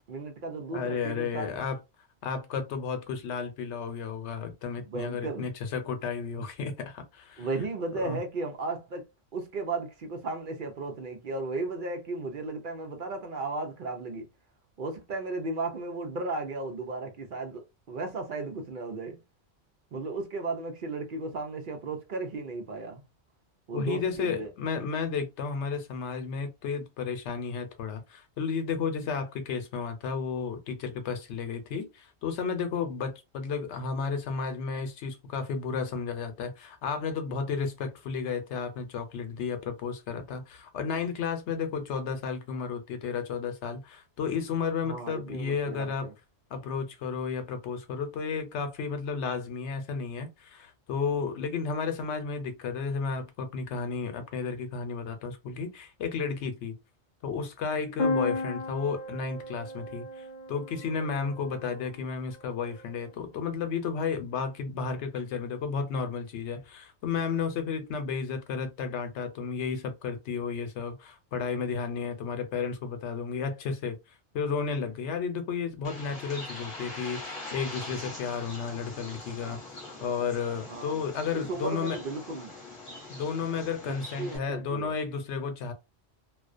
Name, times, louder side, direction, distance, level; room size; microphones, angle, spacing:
voice 1, 0.1-1.5 4.8-5.5 7.4-9.0 9.3-14.2 14.8-19.2 19.9-23.0 23.7-24.5 44.8-46.1 80.7-81.0 81.3-82.5 83.9-84.9, right 3 dB, 55° right, 0.6 m, -35 dB
voice 2, 0.7-1.8 2.2-7.5 7.9-8.2 23.7-46.1 46.5-56.8 57.2-74.0 74.3-79.6 80.0-82.0 83.1-85.7, left 5 dB, 90° left, 0.9 m, -33 dB
sound 1, 58.0-61.7, left 2 dB, 55° left, 0.7 m, -34 dB
Bird, 75.8-84.4, left 2 dB, 30° left, 1.1 m, -43 dB
2.4 x 2.2 x 2.4 m
omnidirectional pair, 1.1 m